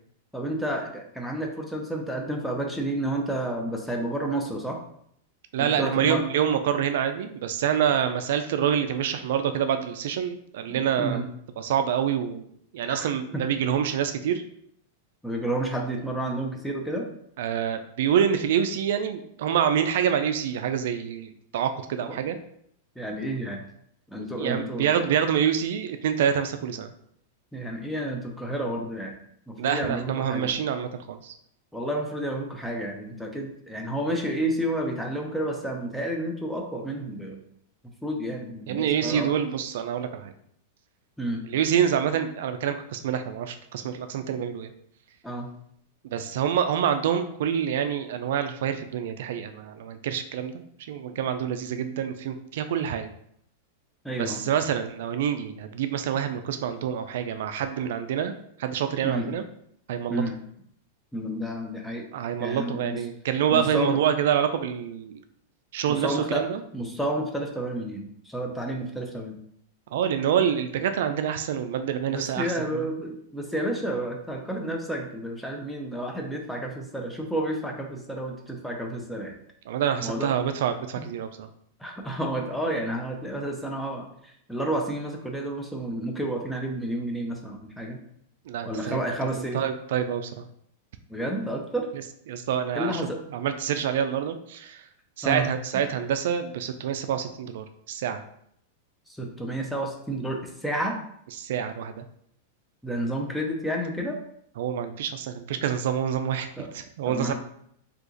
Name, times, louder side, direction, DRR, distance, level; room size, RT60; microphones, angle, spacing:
voice 1, 0.3-4.8 5.6-6.2 10.7-11.2 12.8-13.4 15.2-17.0 23.0-23.6 24.1-25.0 27.5-29.1 29.5-30.5 31.7-37.4 38.0-39.3 41.2-41.4 45.2-45.5 54.0-54.4 59.0-59.3 60.1-60.3 61.1-62.0 62.4-63.0 63.5-64.0 65.9-66.4 66.7-69.4 72.1-79.3 80.0-80.3 81.8-88.0 88.6-89.6 91.1-91.9 92.7-93.2 95.2-95.5 99.1-101.0 102.8-104.2 106.6-106.7 107.0-107.3, right 1 dB, ahead, 1 dB, 0.6 m, -30 dB
voice 2, 5.5-11.2 11.6-12.5 12.7-14.4 17.4-22.4 24.2-26.9 29.6-31.3 38.7-40.3 41.5-44.7 46.1-50.5 50.8-53.1 54.2-58.3 58.6-59.4 59.9-60.2 62.1-65.2 65.7-66.6 69.9-72.9 79.7-81.5 88.5-89.0 89.5-90.4 92.3-93.0 93.3-94.9 95.2-98.2 101.4-102.0 104.6-107.3, right 8 dB, 70° right, 8 dB, 0.3 m, -27 dB
2.8 x 2.4 x 3.7 m, 0.69 s
hypercardioid pair, 130°, 0 cm